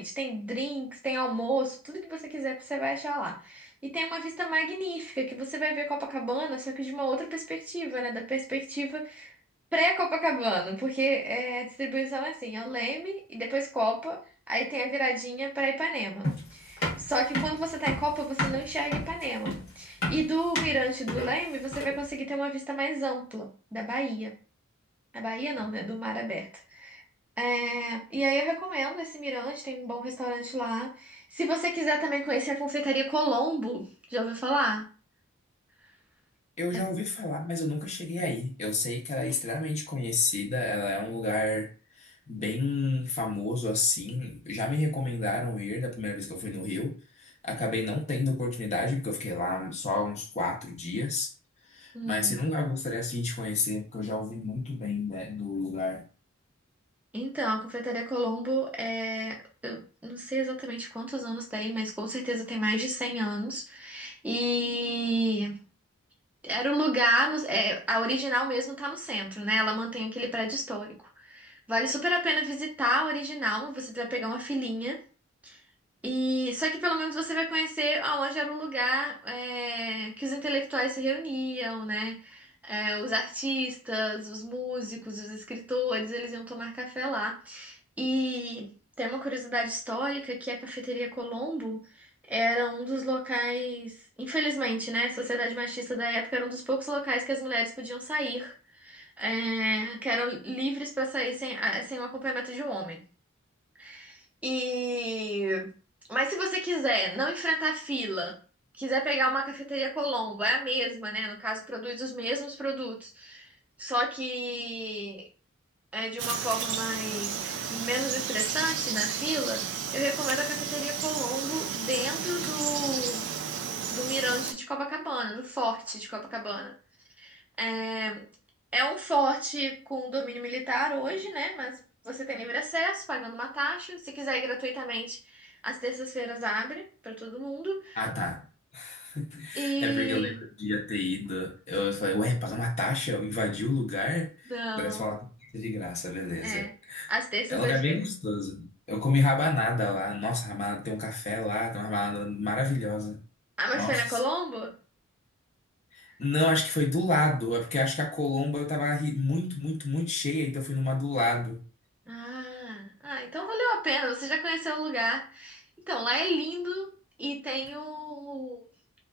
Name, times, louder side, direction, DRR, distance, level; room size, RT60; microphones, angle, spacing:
voice 1, 0.0-9.3 9.7-14.2 14.5-24.3 25.1-27.0 27.4-34.8 51.9-52.3 57.1-59.4 59.6-65.6 66.4-70.9 71.2-75.0 75.4-75.6 76.0-88.7 89.0-98.6 98.8-103.0 103.8-105.7 106.1-108.4 108.8-113.5 113.8-115.3 115.9-123.3 123.9-126.7 127.2-128.2 128.7-138.0 139.5-140.4 144.5-145.0 146.4-146.7 147.1-148.1 153.6-154.7 162.1-166.9 167.2-168.6, right 1 dB, 5° right, 0 dB, 0.5 m, -31 dB
sound 1, 16.2-22.1, left 1 dB, 50° left, 1.0 m, -32 dB
voice 2, 36.6-41.7 42.0-51.3 51.7-56.0 138.0-138.4 138.7-147.1 147.5-153.2 153.7-154.2 155.9-161.6, left 2 dB, 35° left, 1 dB, 0.6 m, -30 dB
Frog, 116.2-124.5, right 8 dB, 60° right, 0.3 m, -32 dB
2.7 x 2.5 x 2.3 m, 0.37 s
head